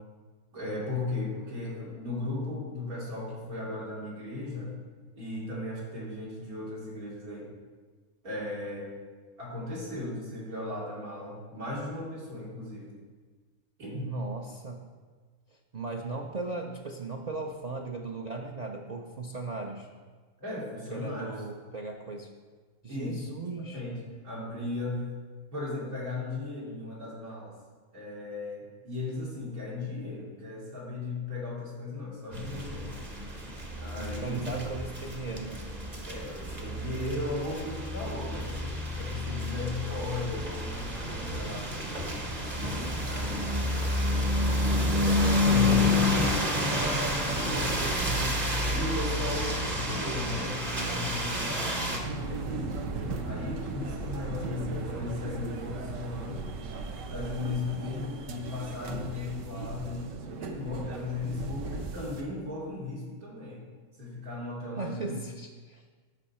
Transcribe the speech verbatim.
É, por quê? Porque no grupo do pessoal que foi agora da minha igreja, e também acho que teve gente de outras igrejas aí, é, aconteceu de ser violada a mala, mais de uma pessoa, inclusive. Nossa. Mas não pela, tipo assim, não pela alfândega do lugar nem nada, por funcionários É, funcionários. querendo pegar coisa. Isso, Jesus. exatamente. Abria, por exemplo, pegaram dinheiro em uma das malas. É, e eles, assim, querem dinheiro, não querem saber de pegar outras coisas, não, é só dinheiro mesmo. Escravizado Aí, para receber dinheiro, né? é, receber dinheiro é uma coisa de valor, né? É, se misericórdia, ou sei lá. Aí, e o pessoal, aí disse que o negócio vai ser foi sete pessoas. Aí por isso que de passar o tempo lá correndo um risco, porque também envolve um risco também. Você ficar no hotel Mas mais de um. Jesus.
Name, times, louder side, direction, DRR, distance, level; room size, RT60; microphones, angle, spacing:
voice 1, 0.5-4.7 5.1-7.5 8.2-8.9 9.4-13.0 13.8-14.1 20.4-21.3 22.9-23.2 23.6-25.0 25.5-27.5 27.9-32.9 33.8-34.5 36.1-43.8 44.6-46.7 47.1-47.8 48.7-56.5 57.1-60.1 60.4-63.6 64.0-65.1, left 2 dB, 85° right, -6 dB, 3.2 m, -36 dB
voice 2, 13.9-14.8 15.5-19.9 20.9-22.3 22.8-23.8 34.0-35.9 39.3-39.6 47.6-48.6 54.2-54.5 64.8-65.8, right 3 dB, 45° right, 1 dB, 0.5 m, -38 dB
sound 1, 32.3-52.0, left 1 dB, 30° right, 1.1 m, -29 dB
sound 2, 52.0-62.2, right 4 dB, 65° right, 1.1 m, -37 dB
13.5 x 5.4 x 4.3 m, 1.4 s
omnidirectional pair, 1.5 m